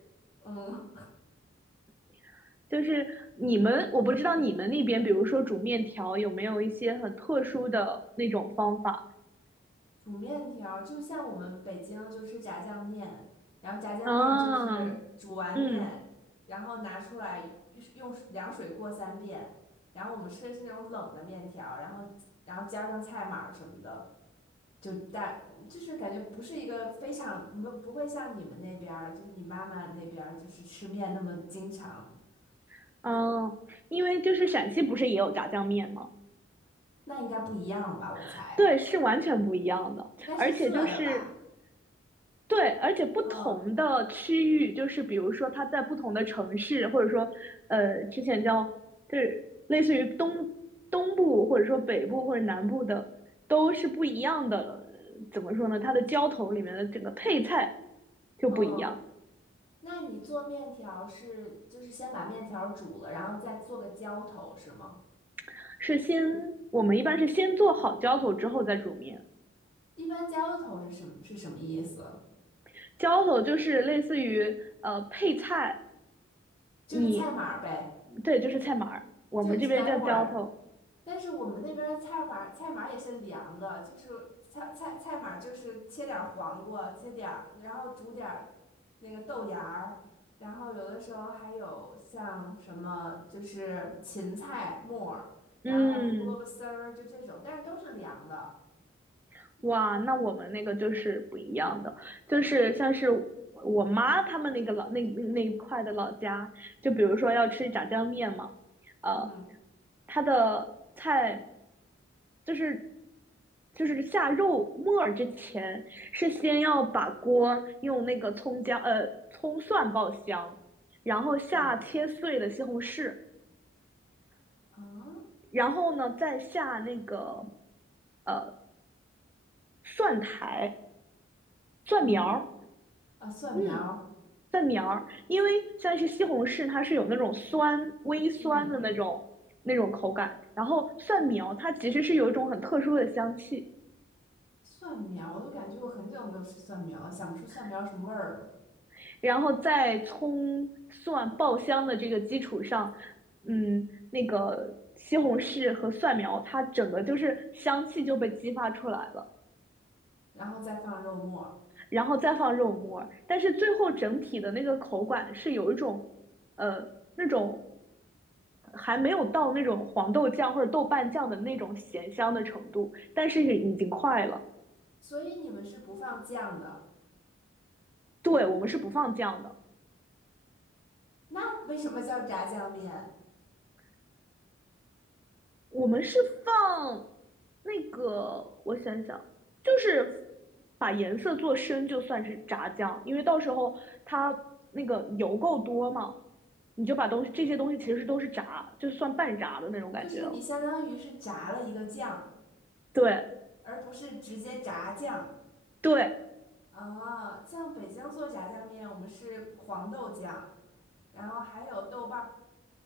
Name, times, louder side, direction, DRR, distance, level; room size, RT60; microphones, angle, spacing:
voice 1, 0.4-1.1 10.0-13.2 13.6-14.9 15.2-16.0 16.5-19.5 19.9-22.1 22.5-24.0 24.8-32.1 37.1-38.6 40.2-41.3 43.2-43.6 58.5-58.9 59.8-65.0 70.0-72.2 76.9-77.9 79.4-80.3 81.1-84.3 84.5-88.4 89.0-89.9 90.4-95.2 95.7-98.5 109.1-109.4 121.5-121.8 124.8-125.2 132.0-132.4 133.2-134.0 138.4-138.7 144.6-148.5 160.3-161.5 175.0-176.8 181.3-183.1 195.7-196.1 200.0-202.2 203.6-205.3 206.7-210.4 211.1-212.2, left 1 dB, 30° left, -6 dB, 1.2 m, -39 dB
voice 2, 2.7-9.0 14.1-15.0 15.6-15.8 32.7-36.1 38.2-41.2 42.5-48.7 49.1-49.4 49.7-50.5 50.9-53.0 53.5-57.7 58.4-59.0 65.5-69.2 72.7-74.5 74.8-75.7 76.9-77.2 78.2-79.0 79.3-80.5 95.6-96.3 99.3-103.3 103.5-108.5 109.0-109.3 110.1-110.7 111.0-111.4 112.5-112.8 113.8-119.1 119.4-120.5 121.1-123.1 125.5-127.5 128.3-128.5 129.8-130.7 131.9-132.4 133.5-133.8 134.5-139.2 139.6-143.6 148.9-153.1 153.4-153.8 154.1-154.7 155.0-159.2 161.9-166.0 166.6-166.9 167.2-167.6 168.7-174.4 178.2-179.5 185.7-187.0 187.6-189.2 189.6-190.2 190.8-194.4 194.7-196.1 196.8-200.3 202.9-203.2 205.8-206.1, right 1 dB, 10° right, 7 dB, 0.3 m, -28 dB
8.6 x 3.8 x 3.4 m, 0.90 s
head